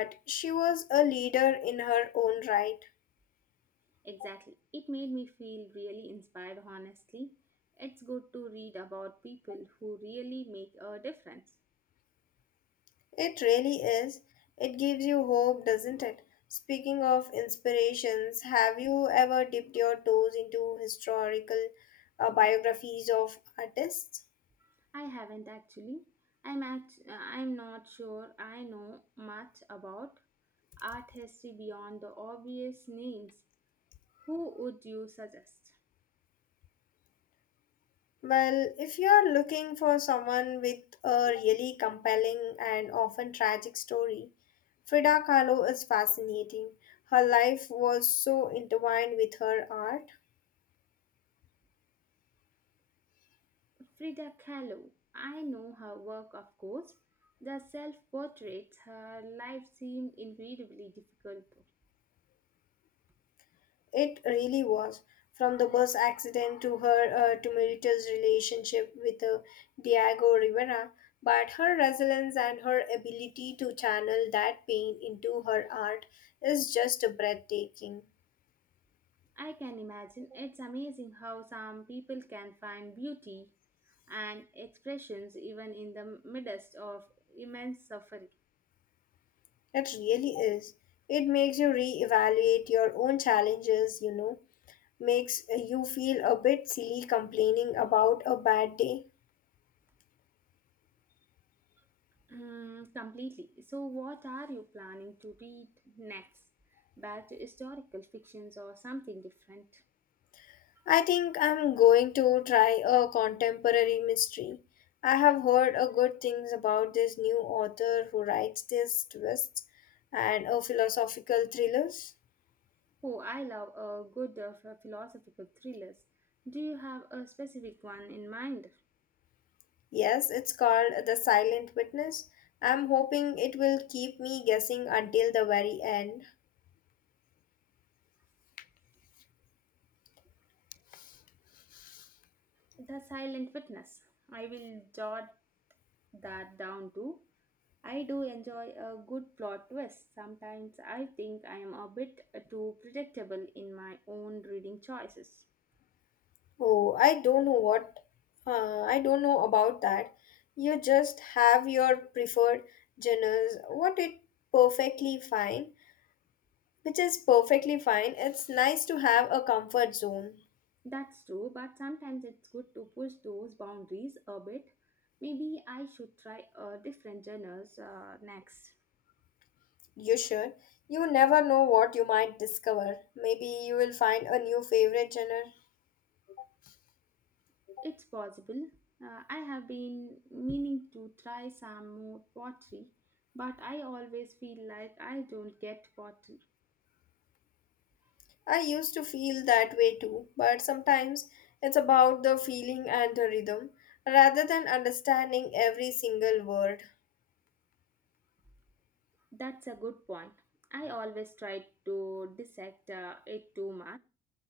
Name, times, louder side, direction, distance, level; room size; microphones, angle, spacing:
voice 1, 0.0-2.8 13.2-14.2 14.6-16.2 16.7-21.7 22.2-24.0 38.2-44.3 44.9-46.7 47.1-50.0 63.9-65.0 65.4-70.9 71.2-76.0 76.4-78.0 89.7-90.7 91.1-94.4 95.0-99.0 110.9-114.6 115.0-119.4 120.1-122.1 129.9-132.3 132.6-136.3 141.8-142.0 156.6-157.9 158.5-160.1 160.6-162.6 163.0-164.2 164.5-165.7 166.8-170.4 180.0-180.5 180.9-185.5 187.8-187.9 198.5-201.3 201.6-203.7 204.1-206.9, left 12 dB, 55° left, 0.5 m, -28 dB
voice 2, 4.0-7.3 7.8-11.4 24.9-26.1 26.4-30.1 30.8-33.3 34.3-35.5 54.0-56.9 57.4-60.9 61.2-61.4 79.4-83.5 84.1-88.3 102.3-106.3 107.0-109.8 123.0-126.0 126.5-128.7 142.8-144.0 144.3-145.3 146.1-147.2 147.8-155.4 170.8-174.6 175.2-178.7 187.8-188.7 189.0-192.9 193.3-196.4 209.3-210.3 210.7-214.0, right 1 dB, 15° right, 0.6 m, -42 dB
18.5 x 7.2 x 4.2 m
cardioid pair, 110°, 17 cm